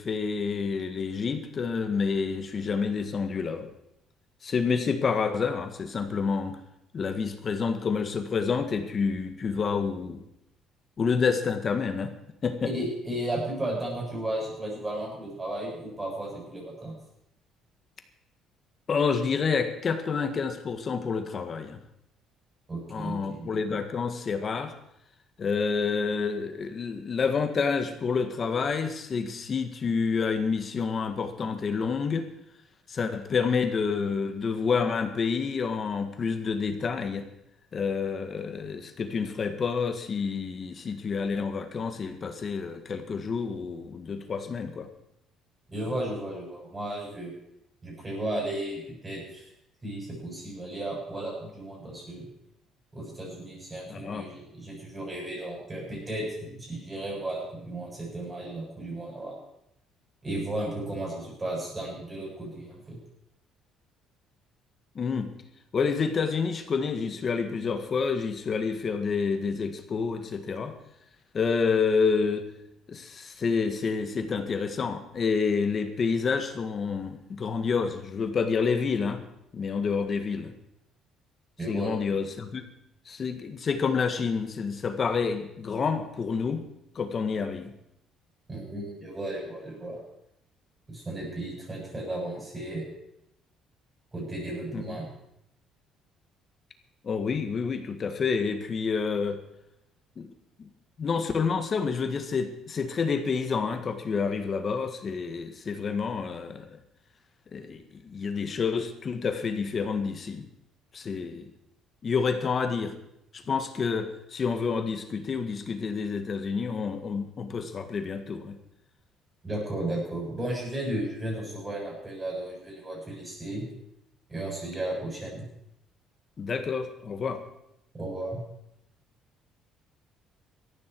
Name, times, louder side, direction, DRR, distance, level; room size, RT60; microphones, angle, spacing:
voice 1, 0.0-3.7 4.4-6.6 6.9-10.2 11.0-12.1 12.4-12.7 18.9-21.8 22.9-24.7 25.4-32.3 32.9-37.3 37.7-44.9 53.9-54.2 65.0-65.3 65.7-70.7 71.3-72.5 72.9-79.2 79.5-80.5 81.7-82.7 83.1-86.6 87.0-87.7 94.7-95.0 97.0-99.4 100.2-100.3 100.6-100.7 101.0-106.8 107.5-110.5 110.9-111.5 112.0-113.0 113.3-118.6 126.4-127.4, left 5 dB, 35° left, 7 dB, 1.7 m, -28 dB
voice 2, 12.6-16.9 22.7-23.5 45.7-47.3 47.8-49.4 49.8-52.3 52.9-59.4 60.2-63.0 81.6-81.9 88.5-90.0 90.9-92.8 94.1-95.1 119.4-123.6 124.3-125.4 127.9-128.4, right 1 dB, 20° right, -3 dB, 7.7 m, -34 dB
17.5 x 14.0 x 4.7 m, 0.81 s
cardioid pair, 135°, 0 cm